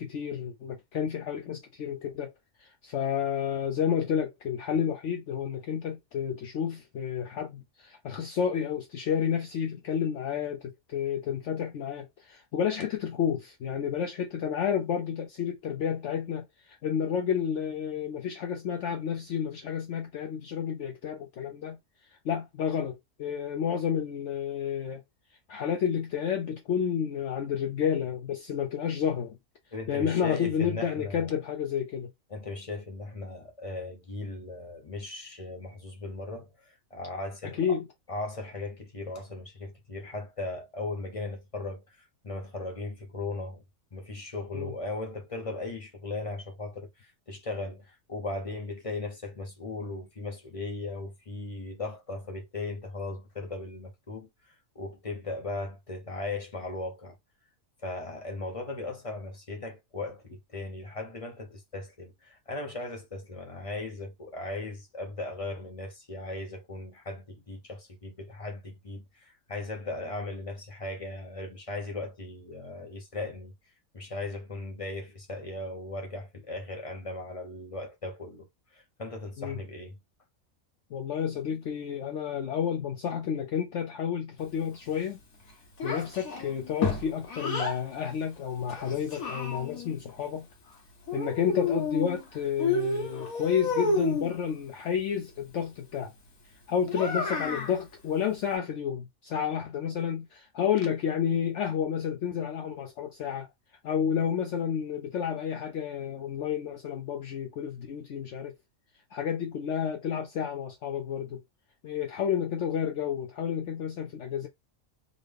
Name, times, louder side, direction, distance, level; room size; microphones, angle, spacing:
voice 1, 0.0-2.3 2.6-21.8 22.2-25.0 25.5-29.4 29.9-32.1 37.6-37.8 44.5-44.7 79.4-79.6 80.9-85.2 85.8-90.5 91.1-96.1 96.7-103.5 103.8-108.5 109.1-111.4 111.8-114.5, left 8 dB, 65° left, 0.8 m, -30 dB
voice 2, 29.7-31.3 32.3-37.8 38.1-43.6 43.9-57.1 57.8-73.5 73.9-78.5 78.7-80.0, left 2 dB, 30° left, 0.7 m, -38 dB
Child speech kid speaking, 85.8-87.8 88.7-89.9 91.1-92.2 92.6-94.3 96.9-97.7, left 4 dB, 80° left, 1.7 m, -30 dB
3.8 x 2.1 x 3.3 m
omnidirectional pair, 1.4 m